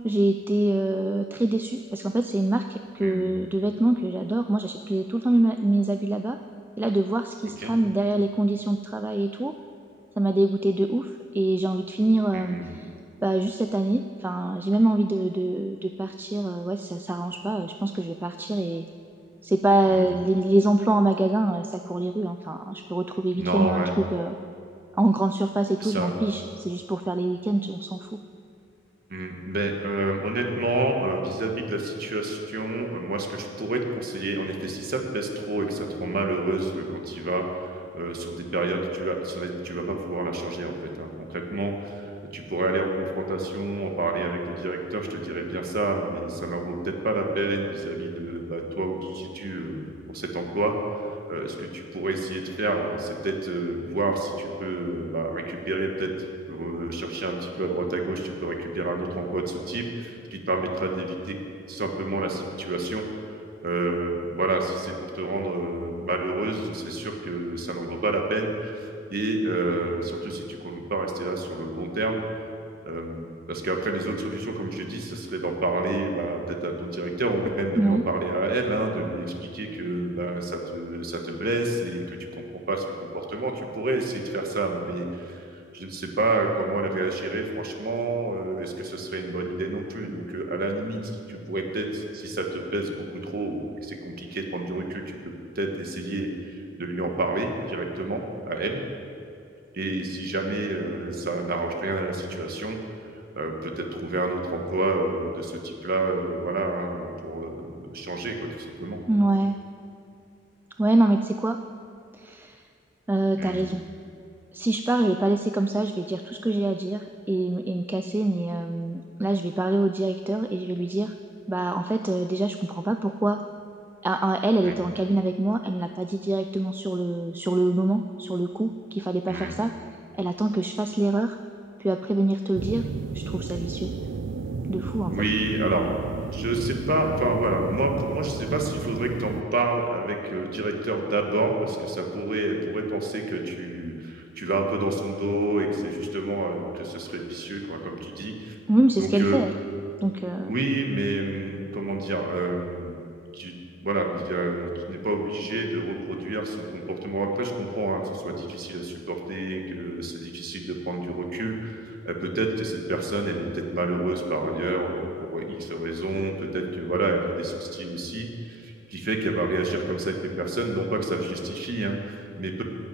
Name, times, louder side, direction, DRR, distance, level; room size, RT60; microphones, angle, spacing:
voice 1, 0.0-6.4 6.8-9.5 10.2-12.9 13.2-18.9 19.4-24.4 25.0-28.2 77.8-78.0 109.1-109.6 110.8-111.6 112.1-112.6 113.1-113.8 114.5-121.1 121.5-123.4 124.0-129.7 130.2-131.4 131.8-132.8 133.1-133.9 134.7-135.2 148.7-149.6 150.0-150.5, right 1 dB, 10° right, 6 dB, 0.3 m, -25 dB
voice 2, 3.0-3.3 7.6-7.7 12.3-12.7 19.9-20.1 23.4-23.9 25.8-26.1 29.1-37.5 37.9-61.4 61.7-63.0 63.6-72.2 72.8-82.2 82.7-82.8 83.3-85.5 85.7-96.3 96.8-98.8 99.7-102.8 103.3-109.0 113.4-113.7 124.6-124.7 129.3-129.5 135.1-135.8 136.3-148.6 149.0-149.4 150.4-152.9 153.3-172.6, right 2 dB, 55° right, 3 dB, 1.3 m, -29 dB
sound 1, 132.5-139.4, right 4 dB, 80° right, 0.4 m, -32 dB
11.0 x 6.9 x 9.1 m, 2.5 s
head